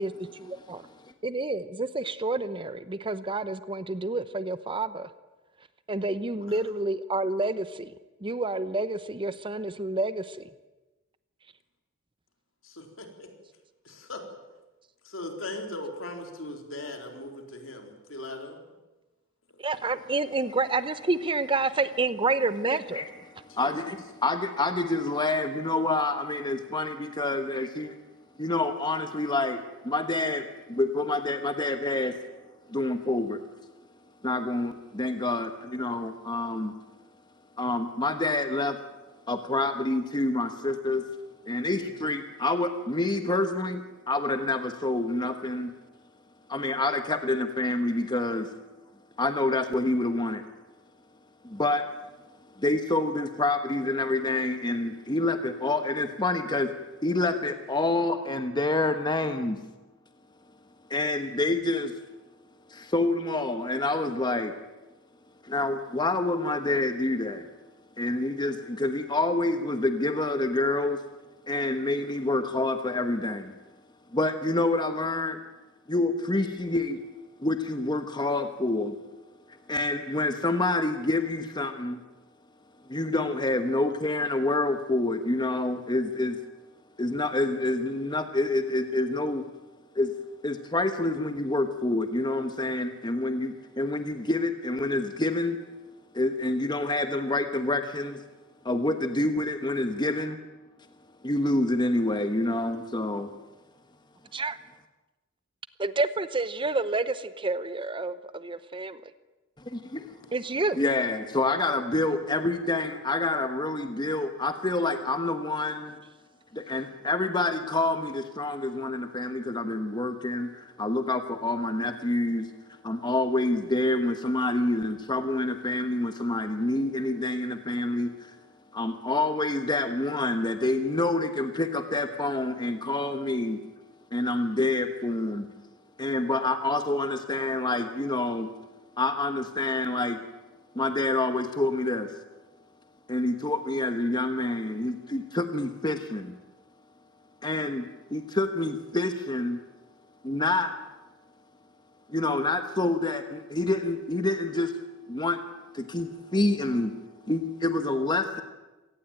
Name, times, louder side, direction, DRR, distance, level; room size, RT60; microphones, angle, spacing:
voice 1, 0.0-0.8 1.2-5.1 5.9-7.9 8.2-10.4 19.6-23.0 104.3-104.6 105.8-109.1 110.3-110.8, right 3 dB, 25° right, 14 dB, 0.8 m, -29 dB
voice 2, 12.6-13.3 13.8-14.2 15.0-18.6 23.5-23.7 41.7-41.8, left 2 dB, 70° left, 4 dB, 4.1 m, -39 dB
voice 3, 23.4-27.9 28.4-32.1 32.7-33.4 34.2-36.7 37.6-38.8 39.3-41.0 41.5-43.8 44.1-45.7 46.5-48.5 49.2-50.4 51.4-51.8 52.5-56.7 57.0-59.6 60.9-61.9 62.7-64.5 65.5-67.5 68.0-71.0 71.5-73.5 74.1-75.4 75.9-77.0 77.4-79.0 79.7-82.0 82.9-86.4 87.0-89.5 89.9-90.1 90.4-95.6 96.1-98.2 98.6-100.4 101.2-103.3 109.6-110.2 110.8-116.0 116.5-122.5 122.8-128.4 128.7-133.6 134.1-135.5 136.0-138.5 139.0-140.2 140.7-142.2 143.1-146.3 147.4-149.6 150.2-150.7 152.1-154.7 155.1-155.4 155.7-156.9 157.3-158.4, left 2 dB, 20° left, 8 dB, 1.2 m, -27 dB
26.5 x 18.5 x 9.0 m, 1.1 s
head